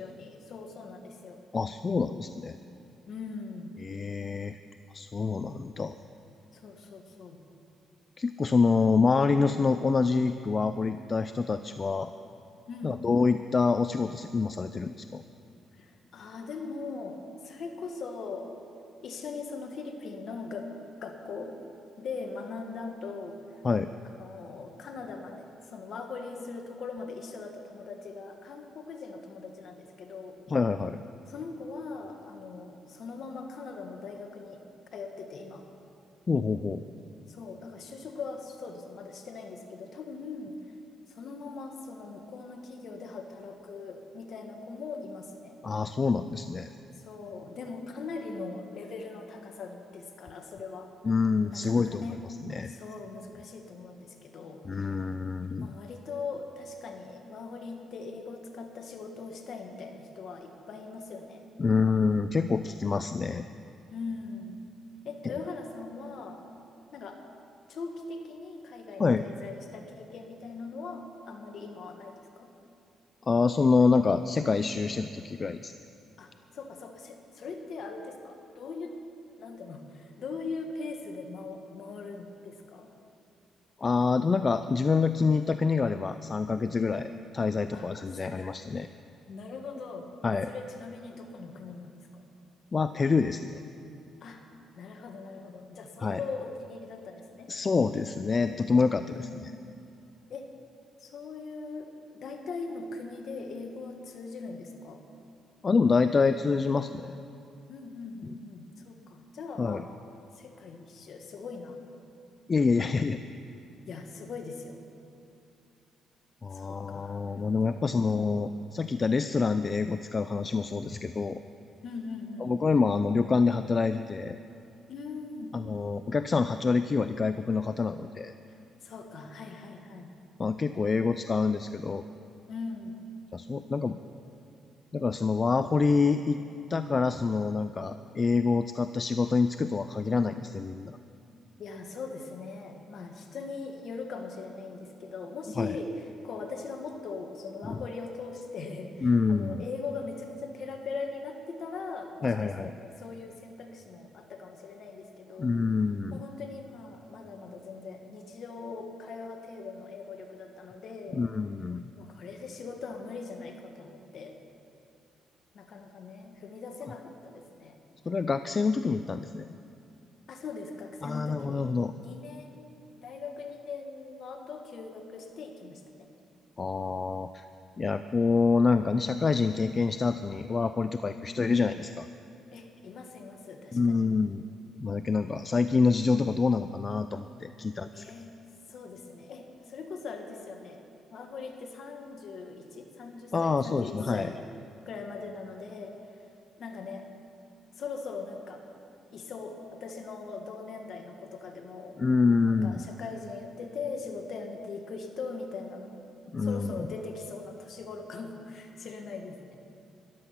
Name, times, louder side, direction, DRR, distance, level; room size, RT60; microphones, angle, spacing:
voice 1, 0.0-1.4 3.1-3.7 6.5-7.4 12.7-13.0 15.7-18.5 19.0-20.7 21.0-21.5 22.0-23.4 24.0-30.4 31.3-34.6 34.9-35.7 37.3-40.6 41.1-45.6 47.0-50.9 51.5-52.3 52.6-55.0 55.6-61.4 63.9-64.6 65.0-66.4 66.9-67.2 67.7-72.5 76.2-79.0 79.4-82.9 86.8-87.0 87.7-87.9 88.2-88.5 89.3-90.1 90.5-92.3 94.2-94.4 94.7-97.5 99.1-99.7 100.3-100.5 101.0-105.0 107.7-109.9 110.3-111.8 113.9-114.8 116.5-118.2 121.8-122.5 124.9-125.6 128.5-130.1 132.5-133.0 141.6-155.5 156.1-161.2 162.0-164.4 165.5-167.8 170.3-171.7 172.0-176.1 181.1-181.4 182.5-184.0 187.9-188.4 188.7-190.8 191.1-194.4 194.9-196.0 196.6-197.1 197.8-198.6 199.1-202.0 202.5-206.1 206.4-209.6, left 4 dB, 65° left, 4 dB, 1.5 m, -41 dB
voice 2, 1.5-2.6 3.8-4.6 4.9-6.0 8.2-12.1 12.8-15.2 23.6-23.9 30.5-31.0 36.3-36.8 45.6-46.7 51.0-52.0 52.5-52.7 54.7-55.7 61.6-63.5 65.2-65.3 69.0-69.2 73.3-75.7 83.8-87.1 87.3-88.9 90.2-90.5 92.7-93.6 96.0-96.2 97.5-99.5 105.6-107.2 109.6-109.8 112.5-113.2 116.4-121.4 122.4-124.4 125.5-128.3 130.4-132.0 133.3-134.0 134.9-136.4 136.7-141.0 145.6-145.8 147.6-147.8 149.0-149.7 152.2-152.7 155.4-156.2 161.1-161.8 168.1-169.5 171.0-171.9 176.6-177.4 177.8-182.1 183.7-184.4 184.8-188.1 193.3-194.3 202.0-202.8 206.3-206.7, left 4 dB, 35° left, 11 dB, 0.4 m, -26 dB
14.0 x 12.5 x 5.7 m, 2.6 s
cardioid pair, 90°, 0 cm